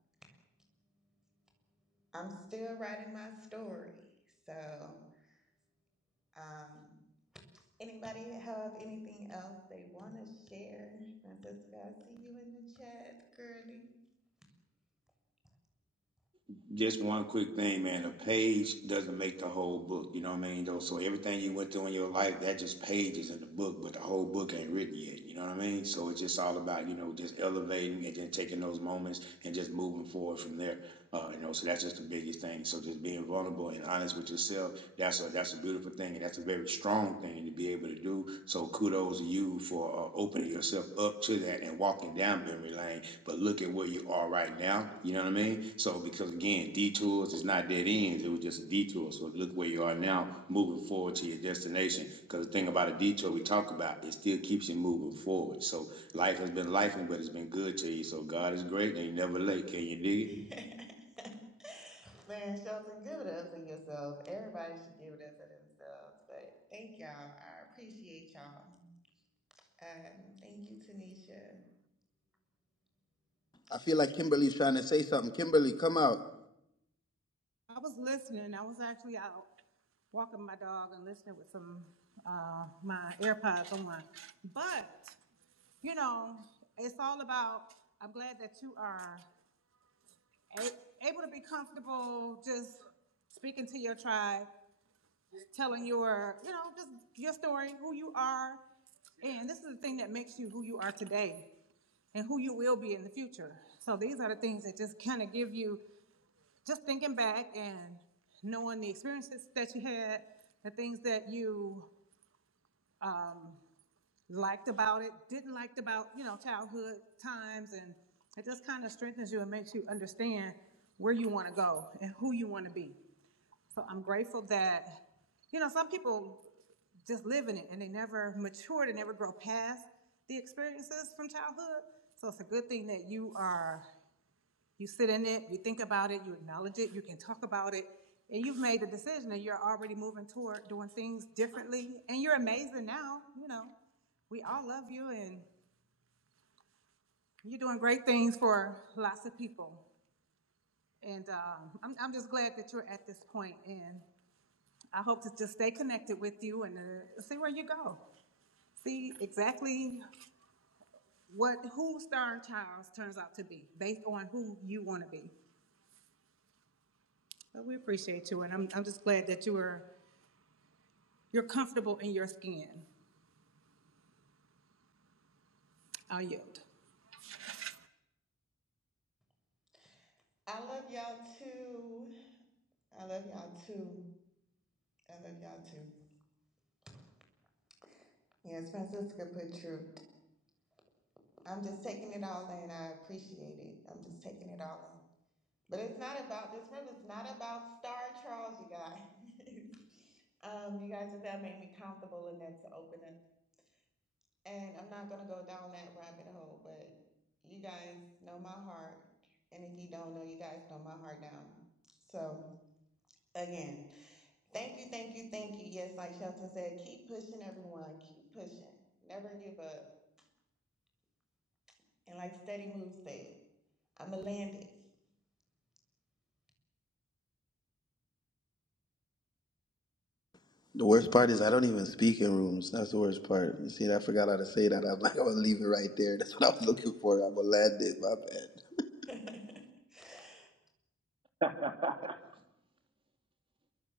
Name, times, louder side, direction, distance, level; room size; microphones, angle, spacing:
voice 1, 2.1-3.9 4.5-5.0 5.3-5.4 6.3-7.0 7.8-13.9 60.3-68.9 69.6-71.6 179.7-180.1 180.5-182.3 182.9-184.1 185.1-185.9 186.9-187.1 187.8-188.1 188.4-189.9 191.4-195.0 195.7-203.1 204.4-206.9 207.4-209.0 209.5-211.6 212.1-212.5 213.3-218.7 219.0-219.9 222.1-223.3 224.0-224.7 239.1-239.6 239.9-240.5, equal, 5° right, 7.2 m, -47 dB
voice 2, 16.5-60.3 241.4-242.1, right 2 dB, 25° right, 3.0 m, -35 dB
voice 3, 73.7-76.2 230.7-238.8, left 1 dB, 20° left, 1.6 m, -29 dB
voice 4, 77.7-79.4 80.1-81.9 82.2-85.1 85.8-86.4 86.8-87.6 88.0-89.2 90.5-92.9 93.4-94.5 95.3-98.6 99.2-101.4 102.1-105.8 106.7-108.0 108.4-110.2 110.8-111.9 113.0-113.6 114.3-117.9 118.4-120.5 121.0-122.9 123.8-125.0 125.5-126.3 127.1-129.8 130.3-131.8 132.2-133.9 134.8-137.8 138.3-143.7 144.3-145.4 147.4-149.8 151.0-153.0 153.3-154.0 154.9-158.0 158.8-160.3 161.3-165.3 167.5-169.8 171.3-172.8 176.1-176.6 177.1-177.8, right 3 dB, 80° right, 1.4 m, -37 dB
27.5 x 24.5 x 7.8 m
head